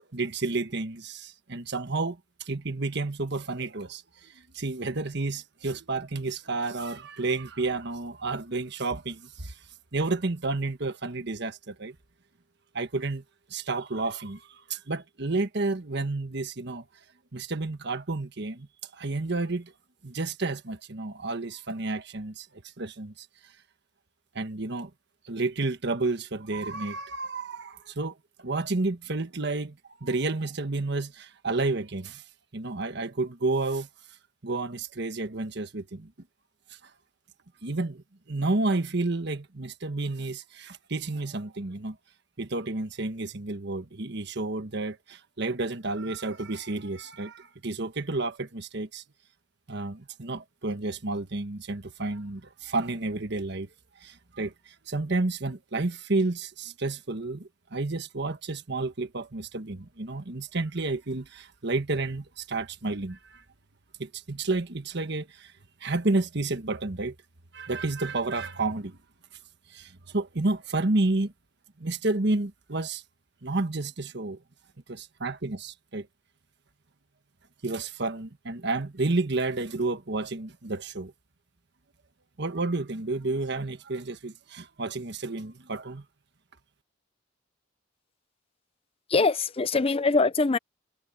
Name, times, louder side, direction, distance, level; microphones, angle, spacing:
voice 1, 0.1-9.5 9.9-11.9 12.7-13.2 13.5-16.8 17.3-18.7 18.9-19.7 20.0-23.3 24.3-24.9 25.3-32.2 32.5-33.9 34.4-36.1 36.7-36.8 37.6-42.0 42.4-49.0 49.7-53.7 54.0-63.4 64.0-65.5 65.8-67.1 67.5-69.0 69.7-71.3 71.8-73.0 73.4-74.4 74.9-76.1 77.6-81.1 82.4-86.0, right 2 dB, 60° right, 1.4 m, -31 dB
voice 2, 89.1-90.6, left 3 dB, 30° left, 0.6 m, -23 dB
head